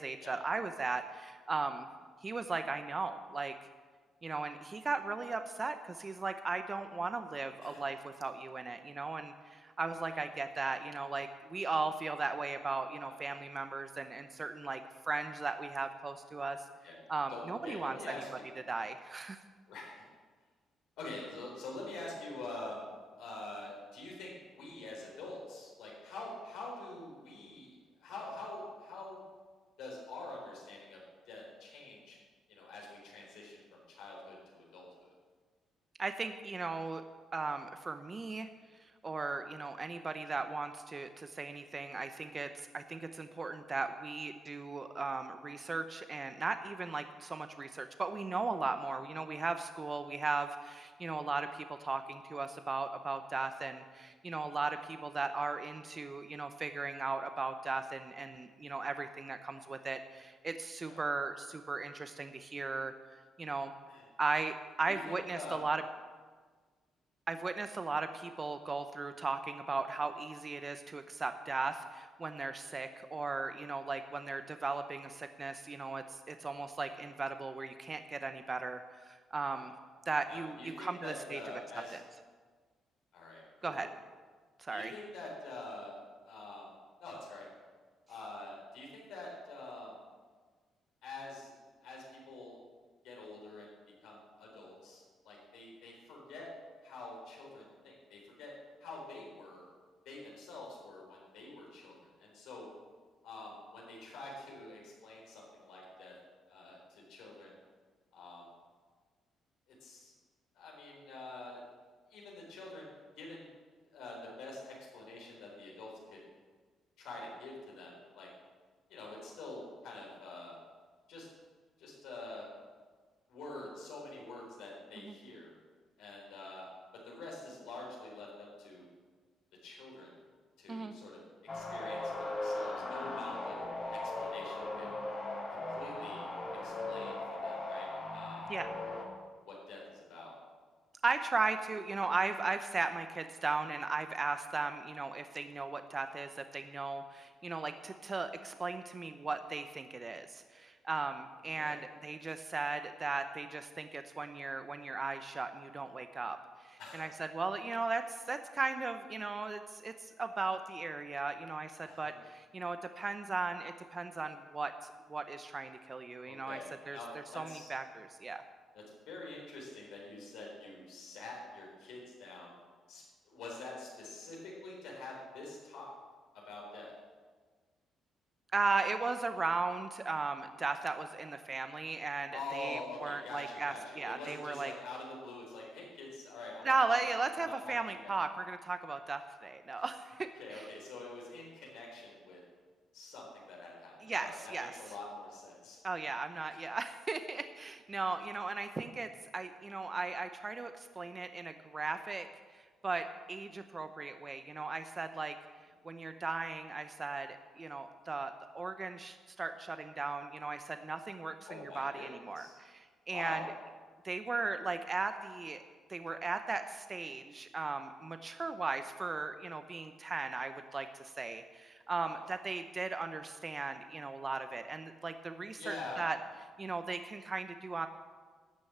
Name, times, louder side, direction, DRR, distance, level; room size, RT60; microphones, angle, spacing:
voice 1, 0.0-1.9 2.2-3.5 4.2-14.8 15.1-16.6 16.8-18.2 18.7-19.4 36.0-37.0 37.3-38.5 39.0-62.9 63.4-63.7 64.2-65.8 67.3-79.7 80.1-81.4 81.9-82.0 83.6-83.9 84.6-84.9 125.0-125.1 130.7-130.9 138.5-138.7 141.0-156.4 156.6-164.7 165.1-166.6 166.9-167.0 167.3-168.4 178.5-184.7 186.6-190.7 194.0-194.7 195.8-202.3 202.5-205.4 205.8-213.4 214.0-215.6 215.9-226.2 226.6-227.9, right 3 dB, 30° right, 9 dB, 0.7 m, -37 dB
voice 2, 17.3-18.5 19.7-20.0 21.0-22.9 23.2-29.2 29.8-31.0 31.3-32.2 32.5-34.9 60.8-61.0 63.9-64.1 64.8-65.6 76.8-77.0 79.5-79.6 80.3-82.0 83.1-83.9 84.7-86.0 86.2-86.7 87.0-87.5 88.1-90.0 91.0-91.6 91.8-92.6 93.0-93.8 94.0-96.5 96.8-98.5 98.8-99.6 100.0-102.7 103.2-106.1 106.5-107.5 108.1-108.5 109.8-110.1 110.5-111.6 112.1-113.5 113.9-116.2 117.0-118.3 118.9-120.6 121.1-121.3 121.8-122.5 123.3-125.5 126.0-126.7 127.0-128.9 129.6-130.1 130.6-131.2 131.5-133.6 133.9-134.9 135.5-136.3 136.6-138.4 139.5-140.3 151.6-151.8 156.8-157.1 161.8-162.2 166.2-166.7 166.9-167.7 168.7-172.6 172.9-175.9 176.3-176.9 182.3-187.1 187.4-188.1 189.8-189.9 190.4-192.4 192.9-195.8 211.5-212.1 212.4-212.6 213.1-213.5 222.0-222.2 225.5-226.1, left 2 dB, 85° left, -2 dB, 4.1 m, -46 dB
sound 1, 131.5-139.1, left 2 dB, 35° left, 2.6 m, -39 dB
12.0 x 6.4 x 8.6 m, 1.5 s
cardioid pair, 90°, 0 cm